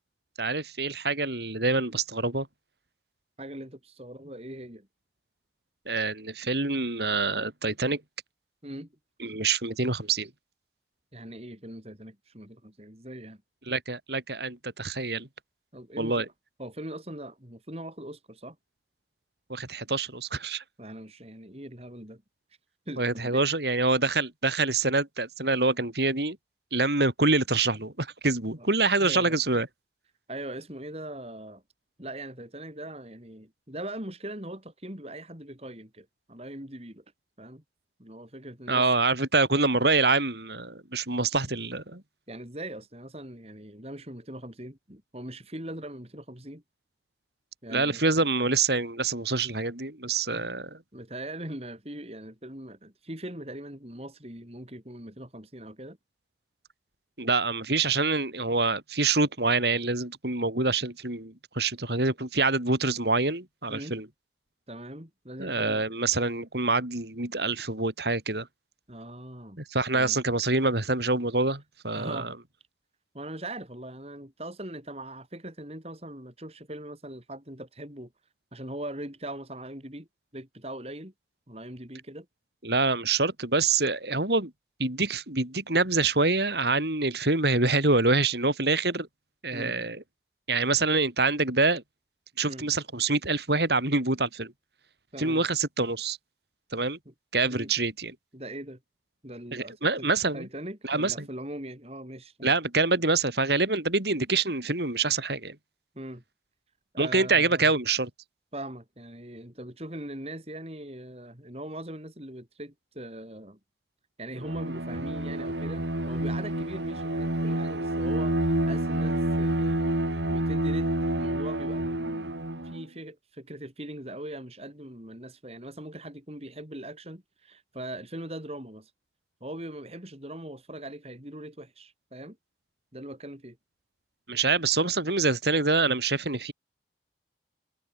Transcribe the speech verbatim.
انت عارف ايه الحاجة اللي دايما بستغربها؟ الحاجة اللي انت بتستغربها ايه هي؟ آه، ان فيلم آه، تايتانيك مم. مش في مئتين وخمسين. يعني ايه فيلم تايتانيك مش مئتين وخمسين ازاي يعني؟ لك لك ان تتخيل. طب ايه والله المشكلة؟ هو الفيلم ده اصلا ده المفروض ان هو واخد اوسكار صح؟ واخد حداشر اوسكار. فانا مش يعني ايه الهبل ده؟ واخد طب ليه؟ حداشر، يعني هو دخل دخل السنة بتاعت السنة اللي هو كان فيها دي. لم كل اللي ترشح له كسبوا آه، كل حاجة ترشح لك ايوه كسبوا. ايوه اسمه ايه ده؟ لا يعني تايتانيك ده يعني ده بقى المشكلة ان هو التقييم بيبقى اي حد بيقيم كده على اي ام دي بي بقى فاهم؟ ان هو فكرة الناس اه، عارف انت، كنا من الرأي العام آه، مش من مصلحة ال... يعني ازاي اصلا يعني مثلا يعني ده مش من مئتين وخمسين، هو مش الفيل الازرق من مئتين وخمسين لا، يعني. الفيزم لسه يعني لسه ما وصلش للحاجات دي بس آه، متهيألي إن في يعني فيلم في فيلم تقريبا مصري ممكن يكون من مئتين وخمسين أو كده. لا، مفيش، عشان هو في شروط معينة يعني لازم تكون موجودة عشان الفيلم يخش بتاع، لازم يكون في عدد فوترز معين على امم الفيلم. تمام لازم يكون. آه مثلا يكون معدي مئة ألف فوت حاجة كده. آه فاحنا أصلا فهمت. كمصريين ما بنهتمش أوي بالموضوع ده ف آه وأنا مش عارف والله يعني أنت أصلا أنت مع فكرة إن أنت مثلا ما تشوفش فيلم مثلا لحد أنت بتحبه عشان هو الريت بتاعه مثلا على أي إم دي بي، الريت بتاعه قليل على أي إم دي بي كده. لا لا، مش شرط، بس هو بيديك بيديك نبذة شوية عن الفيلم هيبقى حلو ولا وحش، إن هو في الآخر امم آه يعني مثلا أنت عندك ده، شفت امم مثلا خمسمئة ألف واحد عاملين فوت على الفيلم. الفيلم تمام. واخد ستة ونص. تمام. مم. كافريج ريت يعني. ده إيه ده؟ ده غ- ال- م- مثلا. تايتانيك لا ولا مثلا. في العموم يعني؟ أه ماشي لا، تمام. بتكلم بدي مثلا، فغالبا ده بيدي انديكيشن ان الفيلم مش احسن حاجه يعني. امم ممكن انت يعجبك قوي، مش شرط. فاهمك يعني انت بتشوف ان الناس يعني آه، ان هو معظم الناس اللي بتريت آه، يعني هم بيبقوا فاهمين يعني او كده. هو بيبقى عدد كبير ماشي مش لازم كل عدد، بس هو حاسس الناس يعني بتدي ريت الموضوع بيبقى في في فكرة الفيلينجز قوي يعني مش قد ما الناس فا- يعني مثلا ممكن حد يكون بيحب الاكشن فالفيلم ده دراما مثلا، فهو بيبقى ما بيحبش الدراما واتفرج عليه فهيديله ريت وحش فاهم؟ ده اللي بتكلم فيه. مش عارف، بس هو مثلا فيلم زي تيتانيك ده انا مش شايف ان فيه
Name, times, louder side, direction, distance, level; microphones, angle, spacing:
voice 1, 0.4-2.5 5.9-8.0 9.2-10.3 13.7-15.3 16.0-16.3 19.5-20.6 23.0-26.4 26.7-29.7 38.7-42.0 47.7-50.8 57.2-64.1 65.4-68.5 69.6-72.3 82.6-84.5 84.8-89.1 89.4-90.0 90.5-91.8 92.4-94.5 95.2-96.2 96.7-97.0 97.3-98.1 99.5-100.5 100.8-101.3 102.4-105.6 107.0-108.1 134.3-136.5, right 3 dB, 70° right, 4.3 m, -26 dB
voice 2, 3.4-4.9 8.6-8.9 11.1-13.4 15.7-16.3 16.6-18.6 20.8-22.2 22.9-23.5 28.6-28.7 29.0-29.4 30.3-31.6 32.0-37.0 37.4-37.6 38.0-38.9 42.3-46.6 47.6-48.0 50.3-50.5 50.9-56.0 63.7-64.0 64.7-65.9 68.9-69.6 69.9-70.2 71.9-72.3 73.1-78.1 78.5-80.1 80.3-81.1 81.5-82.3 89.5-89.8 92.4-92.7 95.1-95.4 97.0-97.1 97.5-97.7 98.3-98.8 99.2-100.1 100.3-102.5 105.9-106.2 106.9-107.7 108.5-113.6 114.2-119.9 120.2-120.9 121.2-122.3 122.6-128.9 129.4-132.4 132.9-133.6, right 1 dB, 35° right, 4.7 m, -41 dB
Bowed string instrument, 114.4-122.9, right 1 dB, 90° right, 4.0 m, -28 dB
head